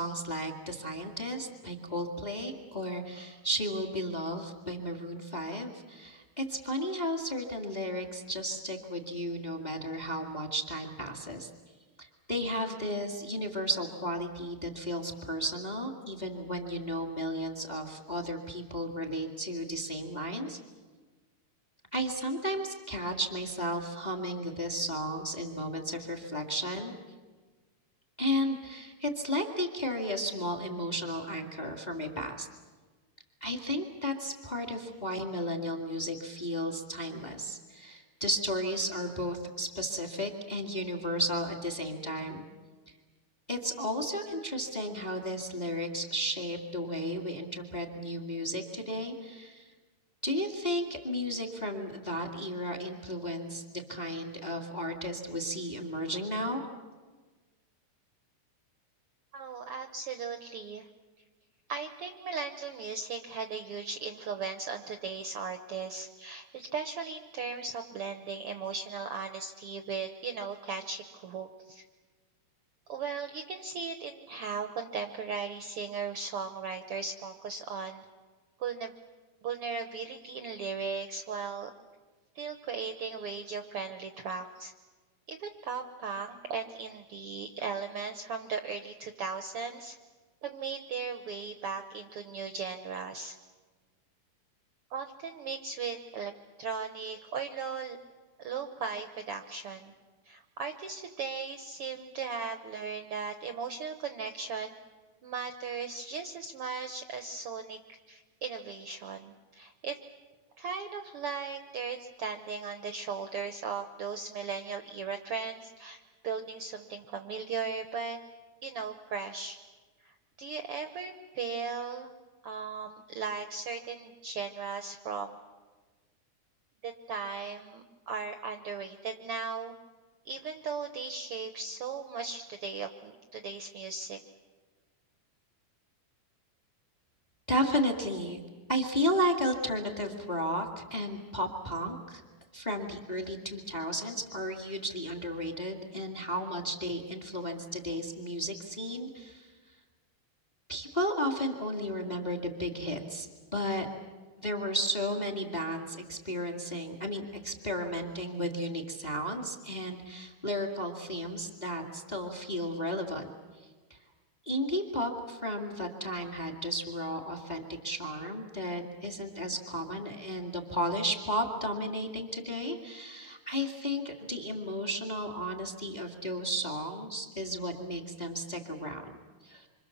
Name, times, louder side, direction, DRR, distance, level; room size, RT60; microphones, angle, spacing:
voice 1, 0.0-11.5 12.0-20.6 21.9-26.9 28.2-32.5 33.4-42.4 42.9-43.0 43.5-49.6 50.2-56.6 137.5-138.4 138.7-142.2 142.5-149.5 150.7-153.9 154.4-163.3 163.6-163.7 164.4-179.7, equal, 15° left, 4 dB, 1.6 m, -33 dB
voice 2, 59.3-60.9 61.7-71.8 72.9-78.0 78.6-78.9 79.4-81.7 82.3-84.7 85.3-90.0 90.4-93.4 94.9-96.3 96.6-98.0 98.4-99.9 100.2-104.7 105.2-110.0 110.6-118.2 118.6-119.6 120.0-122.1 122.4-125.4 126.8-129.7 130.2-134.2, right 5 dB, 65° right, 7 dB, 1.5 m, -37 dB
26.5 x 26.0 x 7.1 m, 1.3 s
omnidirectional pair, 3.6 m